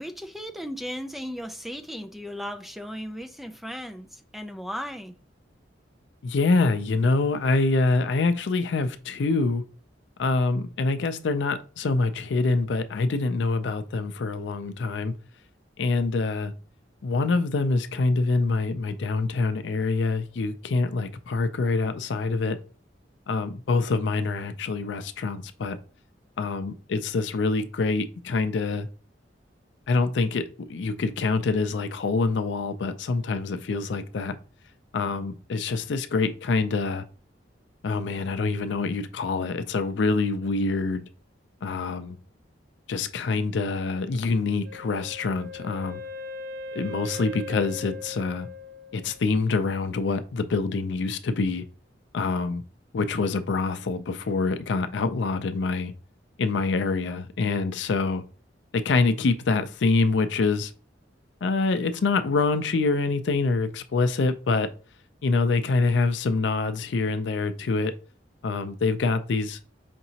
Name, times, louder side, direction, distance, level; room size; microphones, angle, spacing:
voice 1, 0.0-5.1, equal, ahead, 0.4 m, -36 dB
voice 2, 6.2-9.6 10.2-15.1 15.8-16.5 17.0-22.6 23.3-25.8 26.4-28.9 29.9-30.4 30.7-34.4 34.9-37.0 37.8-41.0 41.6-42.2 42.9-46.0 46.7-48.5 48.9-51.6 52.1-52.6 52.9-55.9 56.4-58.2 58.7-60.7 61.4-64.7 65.2-67.9 68.4-69.6, left 3 dB, 70° left, 0.4 m, -25 dB
Wind instrument woodwind instrument, 44.6-49.5, left 2 dB, 55° right, 0.7 m, -39 dB
5.1 x 2.8 x 2.8 m
head